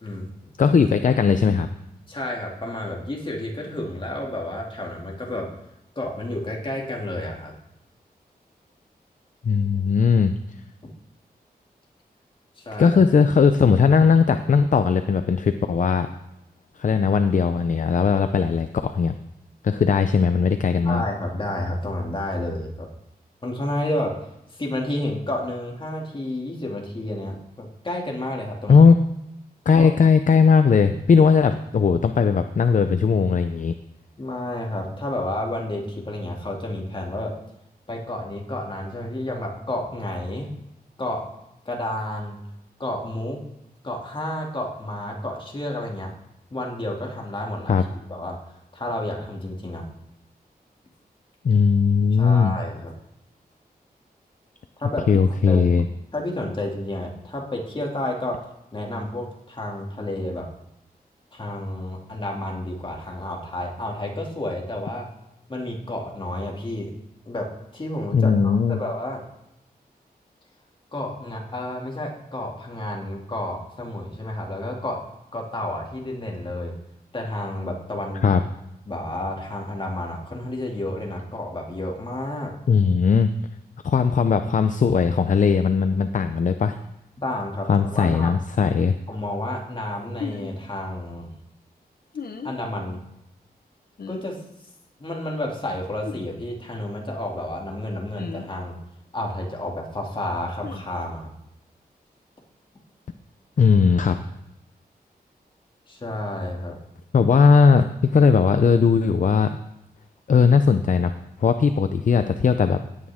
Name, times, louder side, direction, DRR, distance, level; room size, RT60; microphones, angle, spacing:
voice 1, 0.0-0.6 2.1-5.5 6.0-7.5 10.8-10.9 12.6-13.0 20.8-22.9 23.4-24.2 24.5-28.9 29.8-29.9 34.2-37.4 37.9-40.5 41.0-41.3 41.6-42.4 42.8-43.4 43.8-46.1 46.5-47.7 48.1-48.4 48.7-49.9 52.1-52.9 54.8-55.8 56.1-58.5 58.7-60.5 61.3-65.1 65.5-66.9 67.3-69.3 70.9-75.0 75.3-76.7 77.1-78.3 78.9-82.5 87.2-88.3 89.1-91.3 92.4-93.0 94.1-94.4 95.0-98.8 99.1-101.3 105.9-106.8, left 1 dB, 30° left, -1 dB, 2.4 m, -30 dB
voice 2, 0.6-1.7 9.4-10.3 12.8-16.1 16.8-19.2 19.6-21.0 28.7-29.0 29.7-33.7 47.7-47.8 51.4-52.5 55.1-55.9 68.1-68.8 78.2-78.4 82.7-83.3 83.8-86.8 87.7-88.9 103.6-104.2 107.1-109.6 110.3-111.1 111.4-112.8, left 5 dB, 55° left, 9 dB, 0.5 m, -18 dB
sound 1, 90.2-90.5 92.1-92.5 94.0-94.2 96.0-96.2 98.1-98.5 100.6-100.8, left 5 dB, 75° left, 1.0 m, -34 dB
17.0 x 8.8 x 3.6 m, 0.84 s
wide cardioid pair, 110°, 16 cm